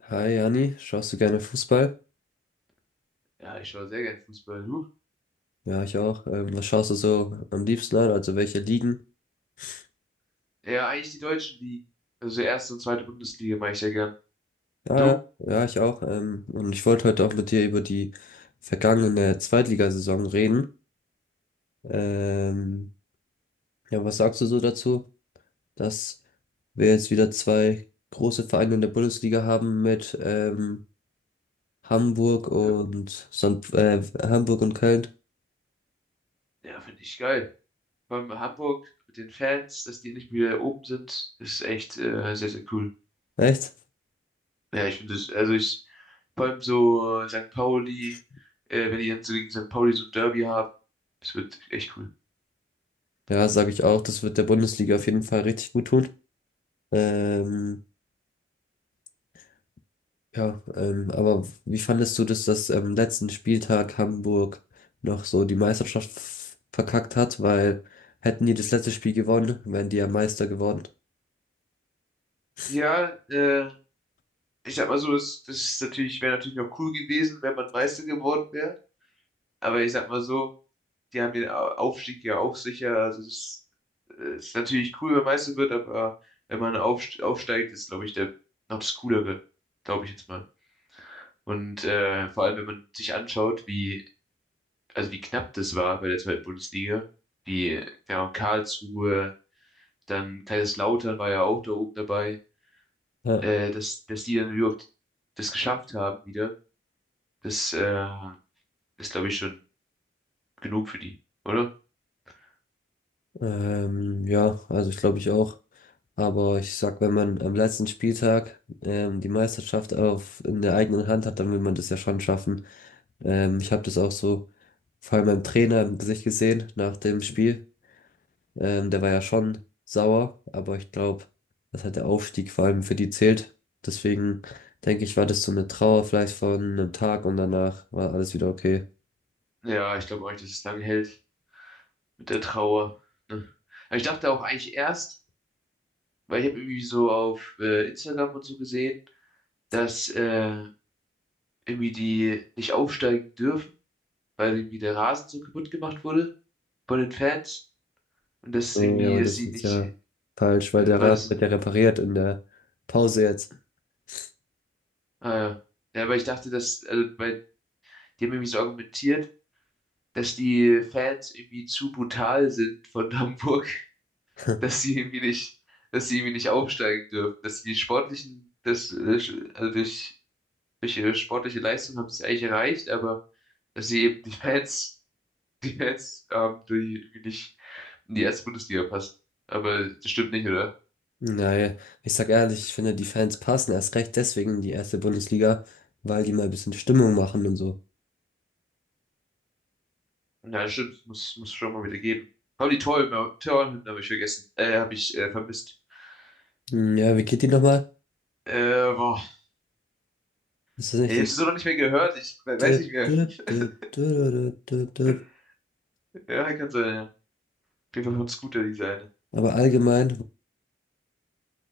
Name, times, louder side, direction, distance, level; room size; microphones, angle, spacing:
voice 1, 0.1-1.9 5.7-9.0 9.6-9.8 14.9-15.2 15.5-18.4 18.7-20.7 21.8-22.9 23.9-25.0 25.8-26.1 26.8-27.8 28.1-30.8 31.8-35.1 43.4-43.7 53.3-56.1 56.9-57.8 60.3-64.6 65.0-66.5 66.7-67.8 68.2-70.8 72.6-72.7 103.2-103.5 113.4-115.5 116.2-118.6 118.8-122.6 123.2-124.4 125.0-127.6 128.6-129.6 129.9-131.2 131.7-133.5 133.8-138.8 158.8-159.4 159.6-159.9 160.4-162.4 162.9-163.5 164.1-164.3 174.4-174.6 191.2-195.6 196.0-197.7 206.7-207.9 210.8-211.3 212.6-212.8 213.1-213.7 214.0-215.2 219.3-220.2, left 4 dB, 45° left, 0.3 m, -24 dB
voice 2, 3.4-4.8 10.6-11.8 12.2-14.1 15.0-15.1 32.6-32.7 36.6-37.5 38.1-38.8 39.1-42.9 44.7-46.0 46.4-48.2 48.7-50.7 51.2-51.4 51.7-52.1 72.7-73.7 74.6-78.7 79.6-80.5 81.1-83.6 84.2-86.1 86.5-88.3 88.7-89.4 89.8-90.4 90.9-94.0 94.9-97.0 97.5-97.8 98.1-99.3 100.1-102.4 103.4-104.7 105.4-106.5 107.4-108.3 109.0-109.6 110.6-111.1 111.4-111.7 139.6-141.1 141.6-141.8 142.3-142.9 143.3-143.5 143.7-145.0 146.3-149.0 149.7-150.7 151.7-153.6 154.4-155.4 155.7-156.3 156.9-157.6 158.5-159.8 161.0-161.3 165.2-165.6 165.9-167.4 167.9-169.2 170.1-173.8 174.6-175.5 175.9-180.1 180.8-183.2 183.8-184.9 185.6-189.1 189.5-190.7 200.4-202.2 202.6-205.6 205.9-206.2 208.5-209.3 211.1-213.1 213.5-213.6 215.1-215.2 216.3-217.1 217.9-219.1, equal, ahead, 0.7 m, -27 dB
3.1 x 2.5 x 3.9 m
head